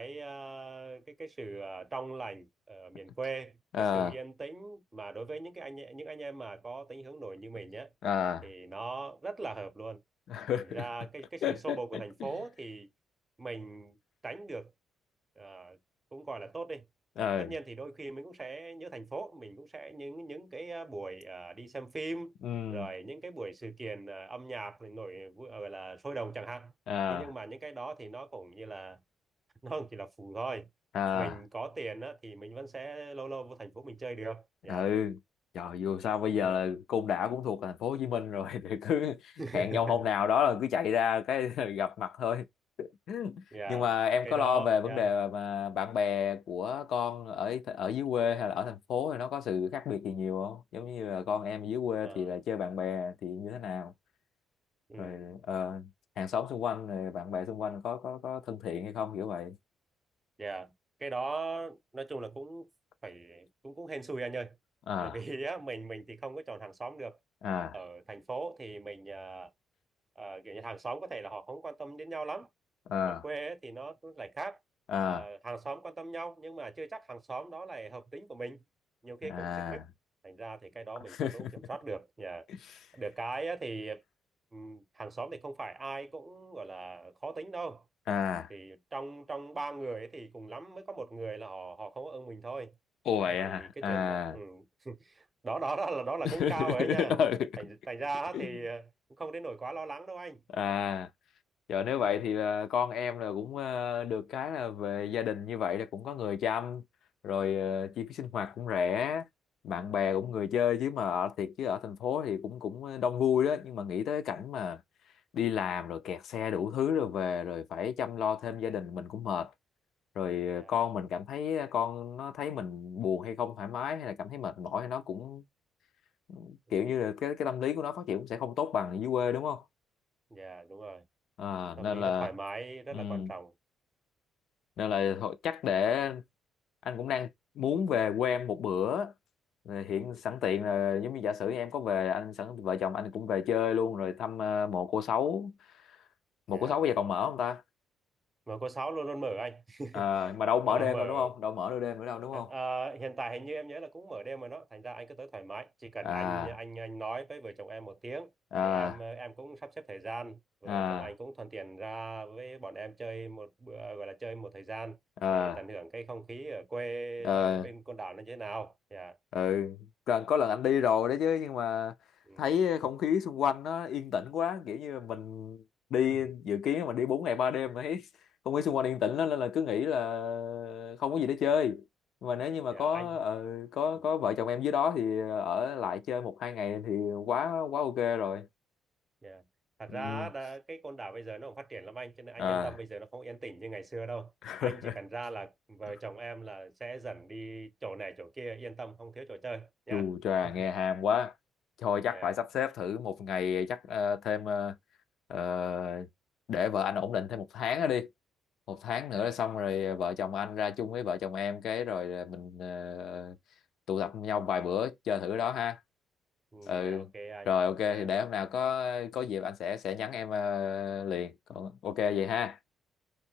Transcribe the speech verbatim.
cái uh, cái cái sự uh, trong lành ở miền quê, cái à. sự yên tĩnh mà đối với những cái anh những anh em mà có tính hướng nội như mình nhé, à. thì nó rất là hợp luôn. Thực ra cái cái sự xô bồ của thành phố thì mình tránh được uh, cũng gọi là tốt đi. À. Tất nhiên thì đôi khi mình cũng sẽ nhớ thành phố, mình cũng sẽ những những cái buổi uh, đi xem phim, ừ. rồi những cái buổi sự kiện uh, âm nhạc nổi gọi là sôi động chẳng hạn. À. Nhưng mà những cái đó thì nó cũng như là nó chỉ là phụ thôi. À. Mình có tiền á, thì mình vẫn sẽ lâu lâu vô thành phố mình chơi được. Yeah. Ừ. Trời, dù sao bây giờ là Côn Đảo cũng thuộc thành phố Hồ Chí Minh rồi, thì cứ hẹn nhau hôm nào đó là cứ chạy ra cái gặp mặt thôi. Yeah. Nhưng mà em cái có lo đó, về vấn yeah. đề mà bạn bè của con ở ở dưới quê hay là ở thành phố thì nó có sự khác biệt gì nhiều không? Giống như là con em dưới quê yeah. thì là chơi bạn bè thì như thế nào? Mm. Rồi uh, hàng xóm xung quanh, rồi bạn bè xung quanh có có có thân thiện hay không, kiểu vậy? Dạ, yeah. cái đó nói chung là cũng phải cũng cũng hên xui anh ơi. À. Bởi vì á, mình mình thì không có chọn hàng xóm được. À. Ở thành phố thì mình uh, uh, kiểu như hàng xóm có thể là họ không quan tâm đến nhau lắm. À. Ở quê ấy, thì nó lại khác. À. Uh, hàng xóm quan tâm nhau nhưng mà chưa chắc hàng xóm đó là hợp tính của mình, nhiều khi cũng à. xích mích. Thành ra thì cái đó mình cũng kiểm soát được. Yeah. Được cái á, thì um, hàng xóm thì không phải ai cũng gọi là khó tính đâu. À. Thì trong trong ba người ấy thì cùng lắm mới có một người là họ họ không có ưng mình thôi. Ồ vậy à? Cái à. Ừ. đó đó đó là đó là cũng cao rồi nha. thành, thành ra thì cũng không đến nỗi quá lo lắng đâu anh. À, giờ nếu vậy thì là con em là cũng được cái là về gia đình như vậy là cũng có người chăm, rồi chi phí sinh hoạt cũng rẻ, bạn bè cũng người chơi, chứ mà ở thiệt chứ ở thành phố thì cũng cũng đông vui đó, nhưng mà nghĩ tới cái cảnh mà đi làm rồi kẹt xe đủ thứ rồi về rồi phải chăm lo thêm gia đình mình cũng mệt. Rồi con mình cảm thấy con nó thấy mình buồn hay không thoải mái hay là cảm thấy mệt mỏi, nó cũng kiểu như là cái cái tâm lý của nó phát triển cũng sẽ không tốt bằng dưới quê, đúng không? Dạ yeah, đúng rồi. À, nên là thoải mái rất là um, quan trọng. Nên là chắc để anh cũng đang muốn về quê em một bữa. Hiện sẵn tiện là giống như giả sử em có về, anh sẵn vợ chồng anh cũng về chơi luôn, rồi thăm uh, mộ cô Sáu. Mộ yeah. cô Sáu bây giờ còn mở không ta? Mộ cô Sáu luôn luôn mở anh. À, mà đâu mở đêm rồi đúng không? Đâu mở được đêm nữa đâu đúng không? À, hiện tại hình như em nhớ là cũng mở đêm rồi đó, thành ra anh cứ tới thoải mái, chỉ cần à. anh anh anh nói với vợ chồng em một tiếng, à. em em cũng sắp xếp thời gian, à. anh cũng thuận tiện ra với bọn em chơi một bữa, gọi là chơi một thời gian, à. tận hưởng cái không khí ở quê à. bên Côn Đảo nó như thế nào. Yeah. Ừ, có lần anh đi rồi đấy chứ, nhưng mà thấy không khí xung quanh nó yên tĩnh quá, kiểu như mình đi dự kiến mà đi bốn ngày ba đêm mà thấy không khí xung quanh yên tĩnh đó, nên là cứ nghĩ là không có gì để chơi. Mà nếu như mà dạ, có uh, có có vợ chồng em dưới đó thì ở lại chơi một hai ngày thì quá quá ok rồi. Yeah. Thật ừ. ra đã, cái Côn Đảo bây giờ nó cũng phát triển lắm anh, cho nên anh à. yên tâm, bây giờ nó không yên tĩnh như ngày xưa đâu. Anh chỉ cần ra là vợ chồng em là sẽ dần đi chỗ này chỗ kia, yên tâm không thiếu chỗ chơi. Yeah. Ù trời, nghe ham quá. Thôi chắc yeah. phải sắp xếp thử một ngày, chắc uh, thêm uh, uh, để vợ anh ổn định thêm một tháng nữa đi. Một tháng nữa là xong rồi vợ chồng anh ra chung với vợ chồng em, cái rồi mình uh, tụ tập nhau vài bữa chơi thử đó ha. Ừ, okay, rồi ok, thì để hôm nào có có dịp anh sẽ sẽ nhắn em uh, liền. Còn ok vậy ha.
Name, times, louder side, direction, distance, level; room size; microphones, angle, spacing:
voice 1, 0.0-7.9 8.4-10.0 10.6-12.9 13.4-14.0 14.2-14.7 15.4-15.8 16.1-16.9 17.4-22.3 22.7-26.7 27.1-29.0 29.6-30.7 31.1-34.9 35.6-36.7 39.4-40.0 43.5-43.9 44.2-45.1 52.0-52.3 54.9-55.3 60.4-60.7 61.0-62.7 63.0-64.6 65.0-67.2 67.7-69.5 70.2-72.5 73.0-74.6 75.0-78.6 79.0-79.8 80.2-82.5 82.9-84.0 84.5-87.8 88.5-92.7 93.2-97.2 97.6-98.9 99.2-100.4 100.7-100.9 120.5-120.7 126.7-126.8 130.3-131.0 131.8-133.5 139.9-140.2 146.5-146.8 148.5-150.0 150.7-151.3 152.3-158.3 158.6-165.0 165.3-169.2 172.3-172.5 182.7-183.1 184.0-184.1 189.2-189.4 189.8-194.3 194.6-200.1 202.1-202.3 209.1-209.4 216.5-217.5 217.8-218.1, right 3 dB, 25° right, 0.7 m, -40 dB
voice 2, 3.7-4.1 8.0-8.5 10.3-10.9 11.4-12.0 17.2-17.5 22.4-22.9 26.9-27.3 30.9-31.3 34.7-35.2 35.5-42.5 42.8-53.9 55.0-55.9 56.2-59.6 64.9-65.2 67.4-67.8 72.9-73.2 74.9-75.3 79.3-79.8 81.1-81.5 88.1-88.5 93.1-94.4 96.2-97.4 98.3-98.5 100.5-101.1 101.7-106.8 107.2-109.3 109.6-114.8 115.3-119.5 120.2-125.4 126.3-129.6 131.4-132.3 132.9-133.3 134.8-136.2 136.8-137.3 137.6-139.1 139.7-145.5 145.9-146.0 146.5-147.6 149.9-152.5 156.0-156.5 158.5-159.0 160.7-161.1 165.2-165.6 167.2-167.7 169.3-169.8 170.1-171.9 172.4-175.6 175.9-178.1 178.5-181.8 182.2-188.5 189.9-190.3 192.4-192.7 194.4-195.0 199.9-201.3 201.8-204.8 205.3-206.1 206.5-208.1 208.7-213.4 213.9-215.8 216.7-217.1 217.5-222.6, left 8 dB, 70° left, 0.5 m, -31 dB
3.0 x 2.6 x 4.4 m
cardioid pair, 90°, 0 cm